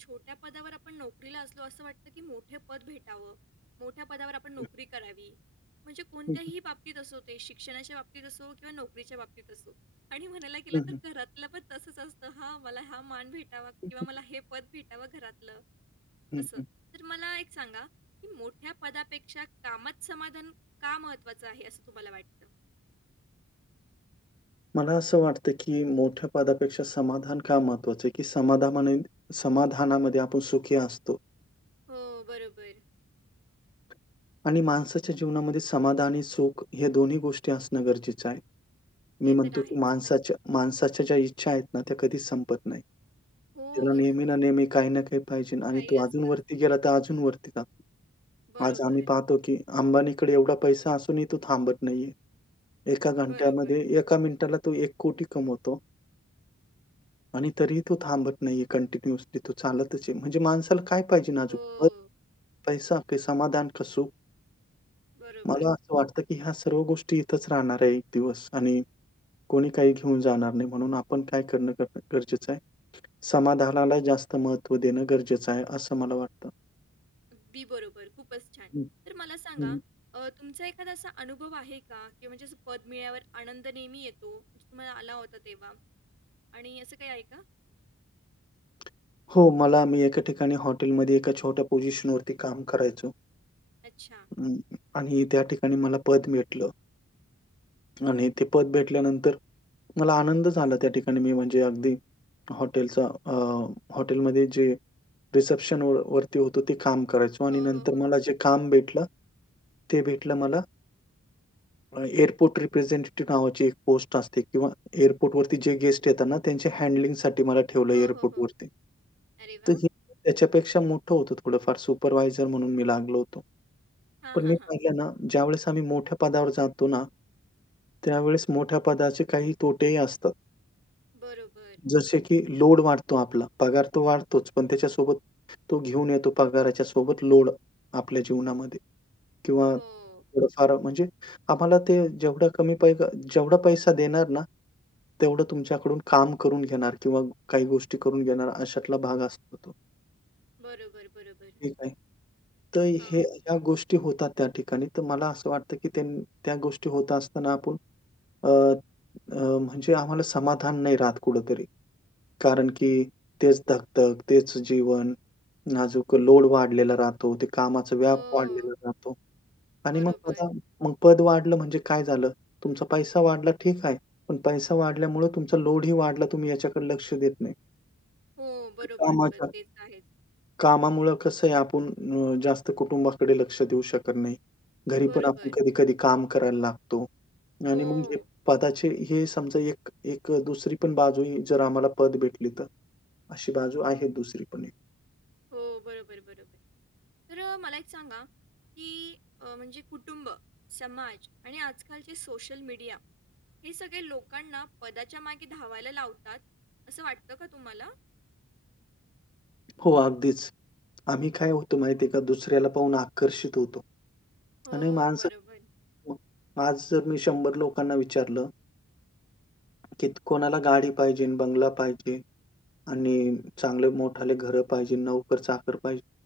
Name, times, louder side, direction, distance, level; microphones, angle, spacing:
voice 1, 0.1-3.4 3.8-5.4 5.8-9.6 10.1-15.6 16.4-16.6 16.9-17.9 18.2-20.5 20.8-22.5 31.9-32.8 39.2-40.1 43.5-44.4 45.7-46.4 48.5-49.1 53.2-53.8 61.5-62.1 65.2-65.7 77.3-78.7 79.1-79.8 80.1-84.4 84.7-85.8 86.5-87.4 93.8-94.3 107.5-108.1 117.9-118.5 119.4-119.8 124.2-124.7 131.1-131.8 139.7-140.2 150.6-151.6 153.0-153.2 168.1-168.8 169.8-170.5 178.4-180.0 185.0-185.5 187.7-188.3 195.5-196.5 197.3-198.3 198.8-200.4 200.7-201.2 201.4-203.0 203.6-206.4 206.9-208.0 214.6-215.7, right 4 dB, 55° right, 3.7 m, -41 dB
voice 2, 16.3-16.6 24.7-31.2 34.4-38.4 39.2-42.8 43.8-47.6 48.6-52.1 52.9-55.8 57.3-61.5 61.8-61.9 62.7-64.1 65.4-68.8 69.5-72.6 73.2-76.5 78.7-78.9 79.6-79.8 89.3-93.1 94.4-94.6 94.9-96.7 98.0-99.4 100.0-102.0 102.5-104.8 105.3-109.1 109.9-110.6 111.9-118.7 119.7-119.9 120.2-123.4 124.3-127.1 128.0-130.3 131.8-135.2 135.7-137.6 137.9-138.7 139.4-139.8 140.3-144.5 145.2-149.4 151.6-151.9 152.7-157.8 158.4-158.8 159.3-161.7 162.4-163.1 163.4-165.2 165.7-169.1 169.8-172.3 172.6-174.0 174.3-177.5 179.0-179.5 180.6-184.4 184.9-187.1 187.6-188.2 188.5-189.8 190.0-192.7 193.3-194.7 209.8-210.5 211.1-213.8 214.7-215.2 216.1-216.2 216.6-218.5 220.0-222.2 222.9-226.0, left 2 dB, 20° left, 0.9 m, -24 dB
head